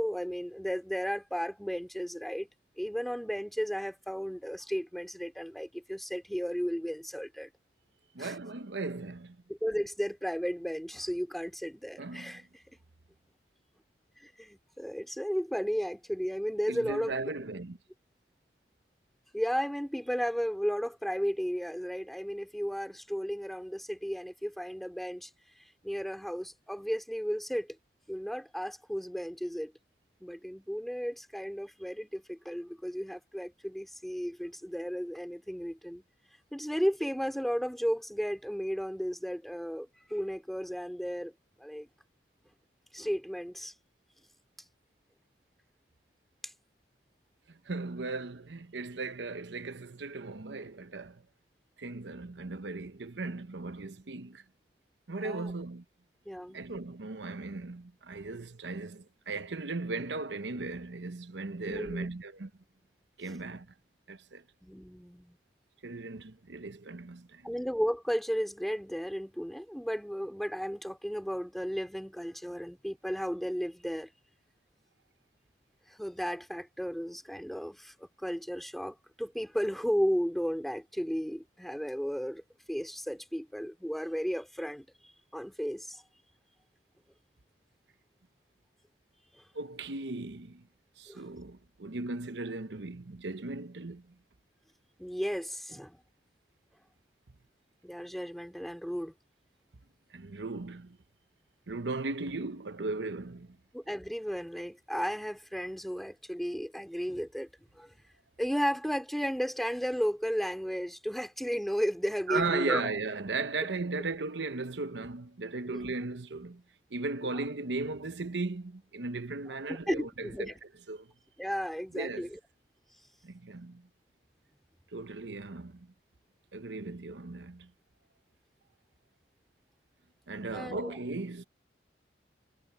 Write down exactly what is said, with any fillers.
I mean, there there are park benches, right? Even on benches, I have found uh, statements written like, "If you sit here, you will be insulted," Why? Why? Why is that? because it's their private bench, so you can't sit there. Huh? So it's very funny, actually. I mean, there's a It's lot their of private bench. Yeah, I mean, people have a lot of private areas, right? I mean, if you are strolling around the city and if you find a bench near a house, obviously you will sit. You'll not ask whose bench is it. But in Pune, it's kind of very difficult because you have to actually see if it's there is anything written. It's very famous. A lot of jokes get made on this that uh, Punekars and their like statements. Well, it's like a, it's like a sister to Mumbai, but uh, things are kind of very different from what you speak. But I Yeah, also, yeah. I don't know. I mean, I just, I just, I actually didn't went out anywhere. I just went there, met Mm. him, came back. That's it. Mm. Still didn't really spend much I time mean, the there. work culture is great there in Pune, but but I'm talking about the living culture and people how they live there. So that factor is kind of a culture shock to people who don't actually have ever faced such people who are very upfront on face. Okay. So, would you consider them to be judgmental? Yes, they are judgmental and rude And rude. Rude only to you or to everyone? to everyone. Like I have friends who actually agree with it. You have to actually understand their local language to actually know if they are being Ah, rude. yeah, yeah. That that I that I totally understood now. That I totally understood. Even calling the name of the city in a different manner, they won't accept it. So Yeah, yes, exactly. I can totally uh, agree with you on that. And uh, And okay,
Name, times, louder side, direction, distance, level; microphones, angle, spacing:
voice 1, 0.0-2.5 2.8-7.5 8.2-8.3 9.5-12.4 14.2-17.1 19.3-25.3 25.8-27.7 28.1-29.7 30.2-36.0 36.5-41.3 41.6-41.9 42.9-43.7 55.2-55.5 56.3-56.6 61.7-62.1 63.2-63.3 64.6-65.4 67.4-74.1 75.9-82.4 82.7-84.9 85.3-86.0 89.3-89.5 91.1-91.2 95.0-96.0 97.8-99.1 103.7-107.5 107.8-107.9 108.4-112.8 115.7-116.0 119.7-120.5 121.4-122.4 130.5-131.0, equal, ahead, 2.7 m, -34 dB
voice 2, 8.1-9.4 12.0-12.5 16.7-17.8 47.5-51.2 51.8-54.4 55.1-55.8 56.5-62.5 63.2-63.7 64.1-64.4 65.8-67.5 89.5-90.6 91.0-94.0 100.1-101.0 101.7-103.6 112.3-116.6 116.9-120.5 120.9-121.1 121.9-122.3 123.2-123.9 124.9-125.9 126.5-127.7 130.3-131.4, right 3 dB, 80° right, 0.9 m, -37 dB
head